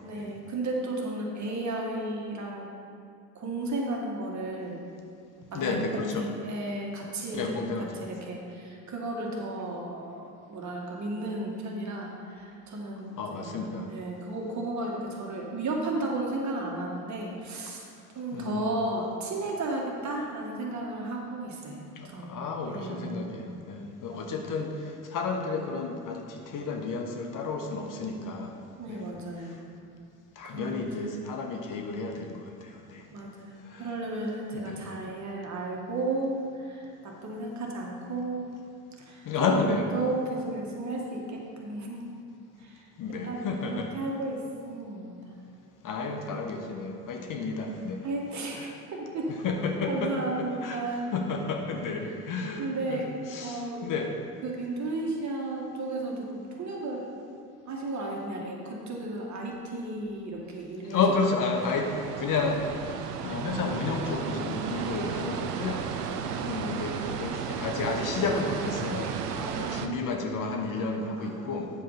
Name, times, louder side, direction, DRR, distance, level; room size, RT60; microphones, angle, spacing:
voice 1, 0.0-2.7 3.4-4.8 5.5-7.5 8.0-17.8 18.1-22.3 22.6-23.3 23.8-24.2 28.8-29.6 30.4-31.1 33.1-38.6 39.1-39.6 39.9-42.1 42.6-45.5 48.0-49.3 49.9-51.2 52.6-53.1 53.4-53.8 54.4-57.1 57.7-61.0 66.0-66.7 69.3-70.0 71.2-71.5, right 2 dB, 35° right, -1 dB, 1.9 m, -34 dB
voice 2, 5.5-6.3 7.3-8.0 13.2-13.9 18.3-18.7 22.0-28.6 28.9-29.0 30.4-33.0 33.6-33.9 34.5-34.8 39.2-39.9 43.0-43.9 45.8-48.0 48.5-48.7 49.4-50.1 50.4-50.8 51.1-53.0 53.3-54.1 60.8-63.0 63.2-65.8 66.5-69.1 69.6-71.7, left 4 dB, 45° left, 3 dB, 1.1 m, -31 dB
sound 1, 61.5-69.9, right 7 dB, 80° right, 0.7 m, -34 dB
9.6 x 7.6 x 4.1 m, 2.4 s
hypercardioid pair, 65°, 46 cm